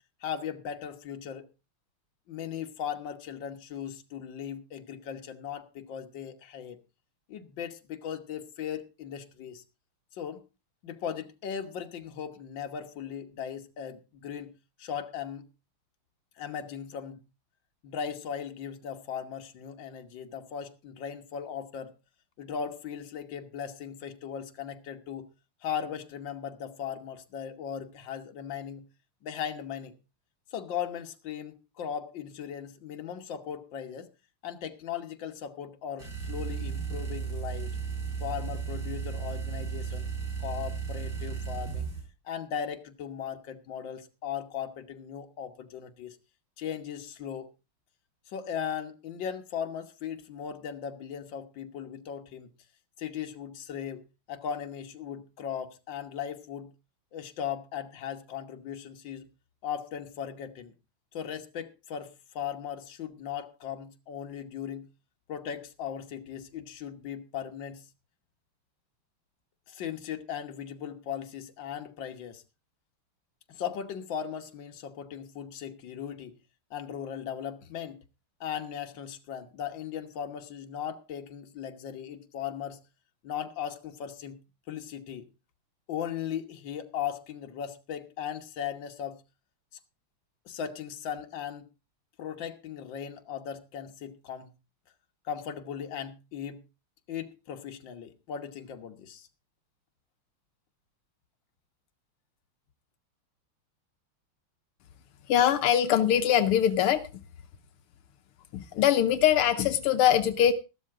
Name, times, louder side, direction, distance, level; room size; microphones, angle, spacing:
voice 1, 0.2-1.5 2.3-6.8 7.3-9.6 10.1-10.4 10.8-14.5 14.8-15.5 16.4-17.2 17.8-21.9 22.4-25.3 25.6-28.8 29.2-29.9 30.5-34.1 34.4-37.8 38.2-40.1 40.4-41.9 42.2-46.2 46.6-47.5 48.3-52.5 53.0-54.0 54.3-56.7 57.1-59.3 59.6-60.7 61.1-64.9 65.3-67.9 69.7-72.4 73.5-76.4 76.7-78.0 78.4-82.8 83.2-84.4 84.7-85.3 85.9-89.2 90.5-91.7 92.2-94.5 95.3-96.6 97.1-99.3, left 8 dB, 60° left, 2.0 m, -38 dB
sound 1, 36.0-42.0, right 6 dB, 55° right, 5.9 m, -34 dB
voice 2, 105.3-107.2 108.5-110.5, left 10 dB, 85° left, 1.8 m, -23 dB
14.5 x 12.5 x 3.7 m
omnidirectional pair, 2.4 m